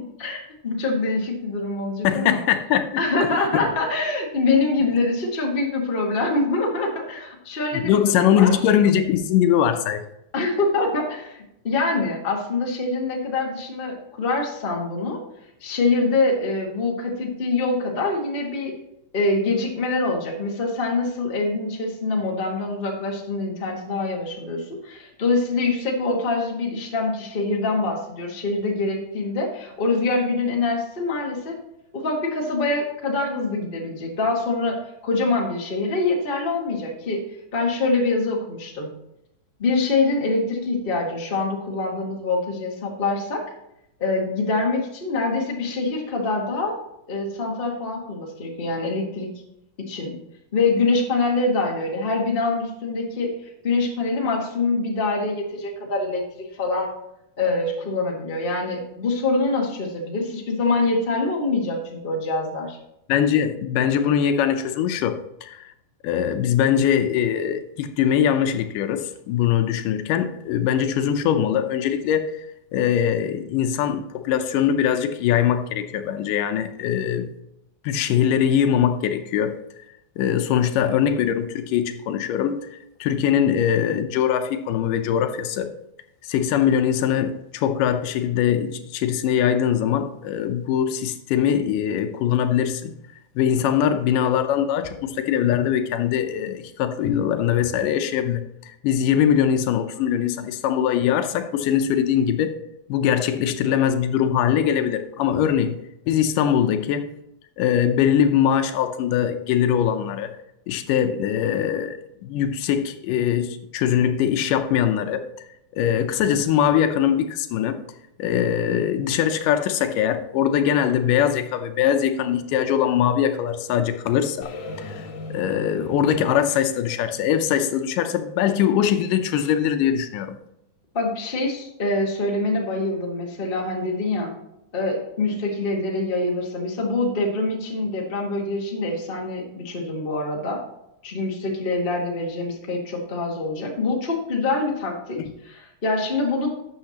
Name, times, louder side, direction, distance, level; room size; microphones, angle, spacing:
voice 1, 0.0-2.4 3.0-8.5 10.3-15.2 15.6-18.8 19.1-31.6 31.9-37.2 37.5-38.9 39.6-43.4 44.0-46.7 47.1-49.3 49.8-50.1 50.5-56.9 57.4-62.8 130.9-134.3 134.7-140.6 141.0-146.5, left 3 dB, 25° left, 1.2 m, -25 dB
voice 2, 2.0-3.0 3.5-3.6 7.7-10.0 63.1-65.7 66.0-72.5 72.7-77.3 77.8-79.6 80.2-85.7 86.3-92.9 93.4-98.4 98.8-102.5 102.9-105.8 106.1-107.1 107.6-110.4 110.7-112.0 112.2-115.3 115.7-117.8 118.2-125.0 125.3-130.4 145.2-145.3, left 9 dB, 85° left, 2.3 m, -22 dB
sound 1, 124.4-128.5, left 2 dB, 65° left, 2.5 m, -39 dB
12.0 x 8.0 x 2.9 m
omnidirectional pair, 3.7 m